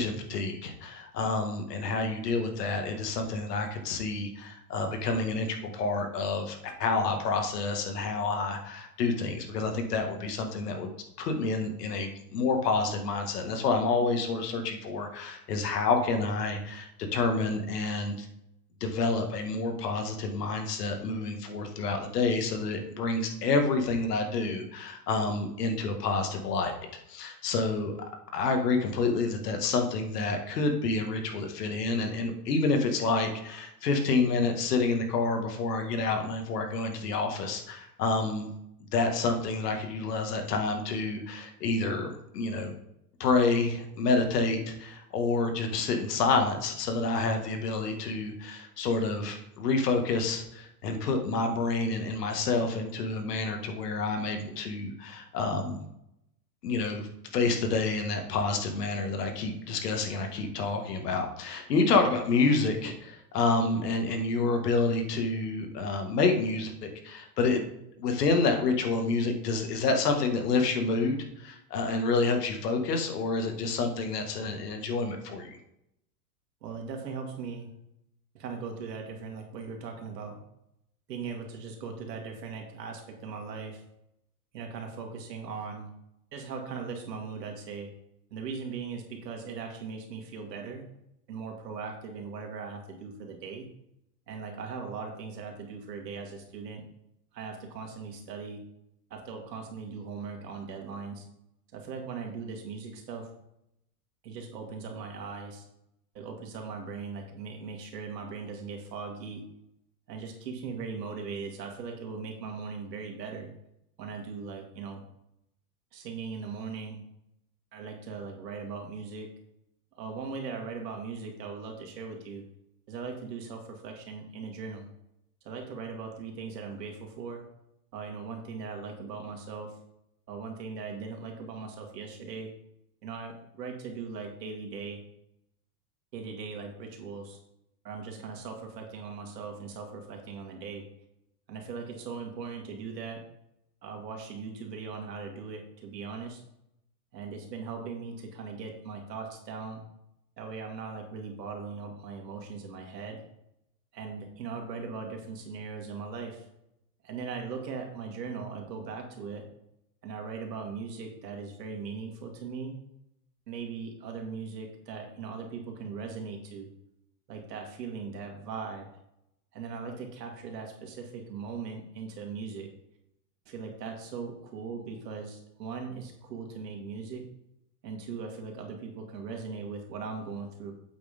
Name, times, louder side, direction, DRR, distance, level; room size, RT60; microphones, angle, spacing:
voice 1, 0.0-10.9 11.2-18.3 18.8-26.7 27.1-27.9 28.3-38.5 38.9-42.7 43.2-55.8 56.6-67.6 68.0-75.6, left 3 dB, 75° left, 5 dB, 1.6 m, -28 dB
voice 2, 76.6-77.7 78.3-80.4 81.1-83.8 84.5-85.9 86.3-87.9 88.3-90.8 91.3-93.7 94.3-96.8 97.3-98.6 99.1-101.3 101.7-103.3 104.2-105.7 106.1-109.4 110.1-113.5 114.0-115.0 115.9-117.0 117.7-119.3 119.9-122.5 122.9-124.9 125.4-127.4 127.9-129.8 130.3-132.5 133.0-135.0 136.1-137.4 137.8-140.9 141.5-143.2 143.8-146.4 147.1-149.8 150.4-153.2 153.9-156.5 157.0-159.4 160.0-162.8 163.5-166.7 167.3-168.9 169.5-172.7 173.5-177.3 177.8-180.7, right 5 dB, 80° right, 3 dB, 2.2 m, -39 dB
8.0 x 4.1 x 5.0 m, 0.81 s
supercardioid pair, 180°, 48 cm